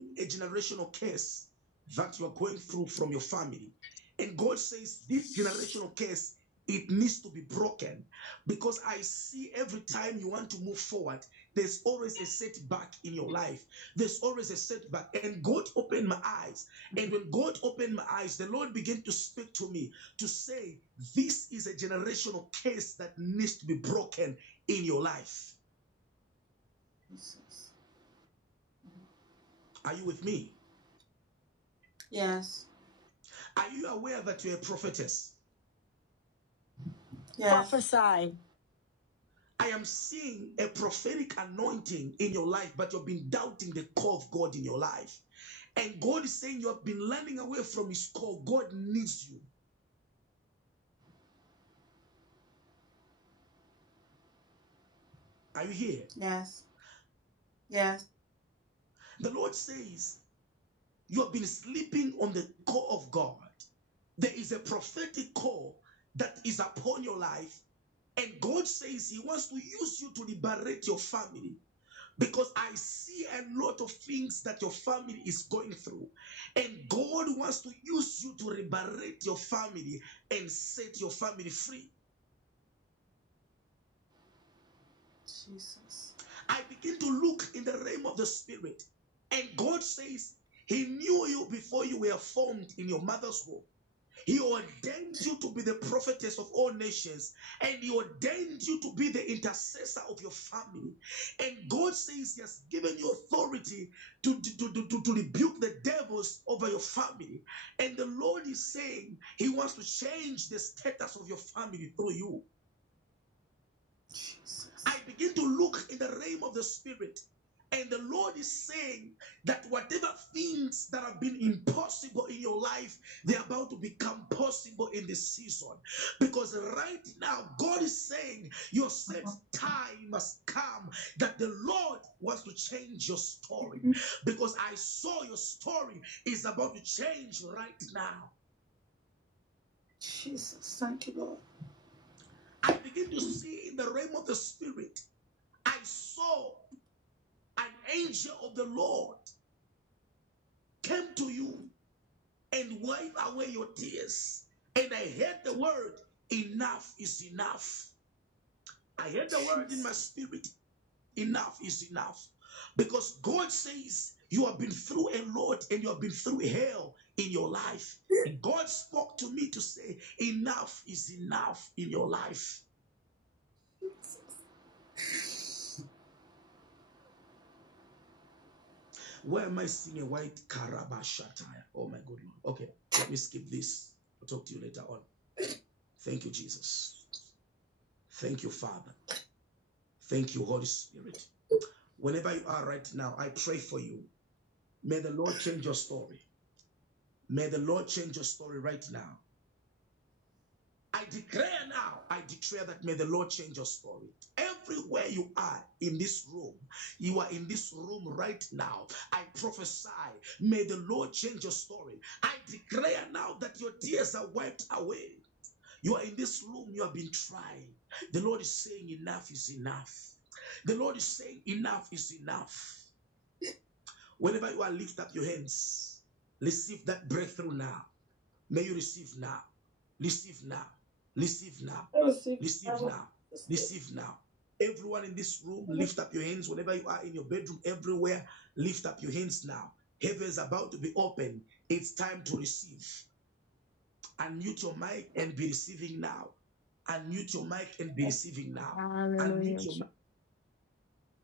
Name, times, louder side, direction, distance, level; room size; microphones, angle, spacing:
voice 1, 0.0-1.4 1.9-6.3 6.7-25.5 29.8-30.5 33.2-35.3 39.6-49.4 55.5-56.1 56.8-57.0 59.0-60.1 61.1-63.5 64.2-67.6 68.2-71.6 71.9-81.9 86.2-88.8 89.3-93.6 94.1-112.4 114.8-117.1 117.7-138.3 142.6-144.9 145.6-146.6 147.6-149.2 150.8-151.7 152.5-154.4 154.7-157.9 158.7-160.4 161.2-166.9 167.2-168.0 168.3-172.6 178.9-182.7 183.1-183.9 184.3-185.0 186.0-187.0 188.1-188.9 190.0-191.1 192.0-194.1 194.8-196.2 197.3-199.2 200.9-204.1 204.4-215.2 215.6-222.9 223.9-226.0 226.4-227.8 228.5-229.5 230.0-230.7 231.2-231.9 232.4-233.0 233.5-234.2 234.6-239.7 240.0-241.4 241.7-243.0 244.2-246.3 246.9-248.9 249.2-249.8, right 3 dB, 80° right, 0.8 m, -35 dB
voice 2, 27.1-27.7 28.9-29.0 32.1-32.6 36.8-37.7 56.2-56.6 57.7-58.0 85.3-86.1 95.1-95.3 114.1-114.9 133.8-133.9 140.0-141.7 143.2-143.4 159.3-159.6 168.1-168.3 173.8-174.4 175.0-175.8 177.0-177.1 178.3-178.4 182.9-183.0 185.4-185.5 189.1-189.2 191.5-191.6 195.3-195.5 223.4-223.5 231.9-232.4 232.7-232.9 233.3-233.7 235.7-235.8 248.0-248.1, right 2 dB, 25° right, 1.7 m, -34 dB
voice 3, 37.5-38.4 248.7-249.8, left 6 dB, 80° left, 0.4 m, -29 dB
6.5 x 4.8 x 3.3 m
head